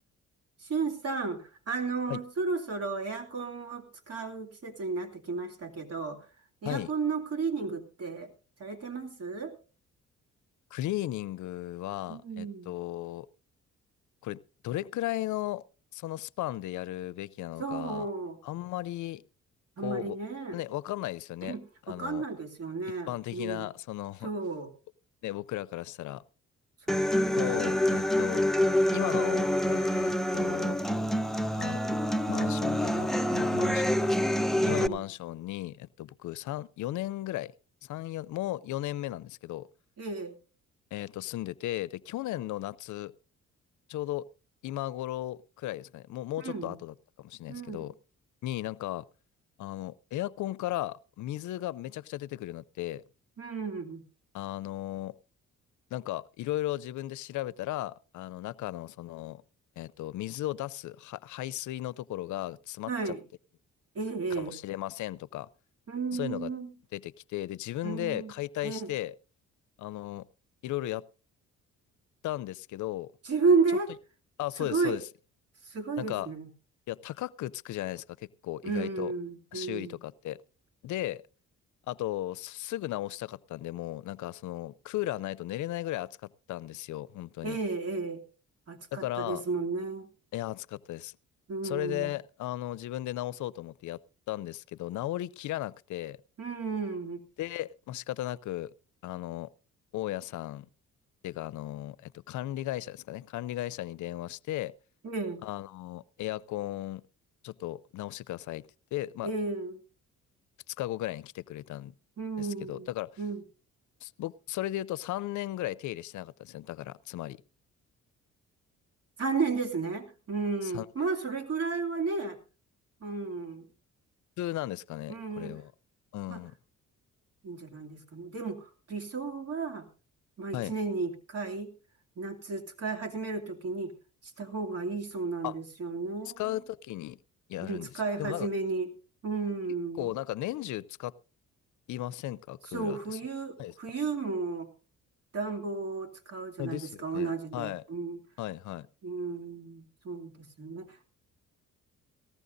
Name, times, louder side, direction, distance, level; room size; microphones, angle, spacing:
voice 1, 0.6-6.3 6.6-8.3 8.6-9.5 12.1-12.7 17.6-18.4 19.8-20.6 21.4-21.6 21.9-23.7 24.2-24.7 26.9-27.1 34.5-35.0 40.0-40.4 46.4-46.8 47.5-47.8 53.4-54.0 62.9-63.2 63.9-64.6 65.9-66.7 67.8-68.3 68.6-68.9 73.2-73.9 74.6-75.0 75.6-76.5 78.6-80.0 87.4-88.2 88.7-90.1 91.5-92.1 96.4-97.2 105.0-105.4 109.2-109.8 112.2-112.9 113.2-113.4 119.2-122.4 123.0-123.7 125.1-125.5 126.3-126.4 127.4-129.9 130.4-131.7 132.2-133.9 134.2-136.6 137.6-138.9 139.2-140.1 142.7-144.7 145.3-148.2 149.0-151.0, right 4 dB, 50° right, 2.8 m, -33 dB
voice 2, 10.7-13.3 14.2-15.6 15.9-18.1 18.4-19.2 19.8-20.2 20.5-21.5 21.9-22.3 23.1-24.3 25.2-26.2 27.2-28.5 28.9-30.8 31.5-31.8 32.3-34.1 34.7-37.5 37.8-39.7 40.9-43.1 43.9-44.2 44.6-47.9 48.4-49.0 49.6-53.0 54.3-55.2 55.9-59.4 59.8-63.1 64.3-65.5 66.1-66.5 66.9-69.1 69.8-70.3 70.6-71.0 72.2-73.1 74.4-75.1 76.0-76.3 76.9-78.0 78.4-79.1 79.5-80.4 80.8-81.2 81.9-86.2 86.5-87.6 88.9-89.4 90.3-91.2 91.6-94.0 94.3-96.2 97.4-98.7 99.0-99.5 99.9-100.7 101.2-104.7 105.4-107.0 107.4-108.6 108.9-109.3 110.7-111.9 112.4-113.1 114.0-117.4 120.6-120.9 124.4-125.7 126.1-126.5 130.5-130.7 135.4-135.5 136.4-137.2 137.5-137.9 138.2-138.5 140.0-141.1 141.9-143.2 143.6-143.7 146.6-147.8 148.4-148.9, left 15 dB, 75° left, 0.5 m, -36 dB
Human voice / Acoustic guitar, 26.9-34.9, equal, ahead, 0.5 m, -27 dB
18.5 x 15.5 x 2.6 m
cardioid pair, 90°, 30 cm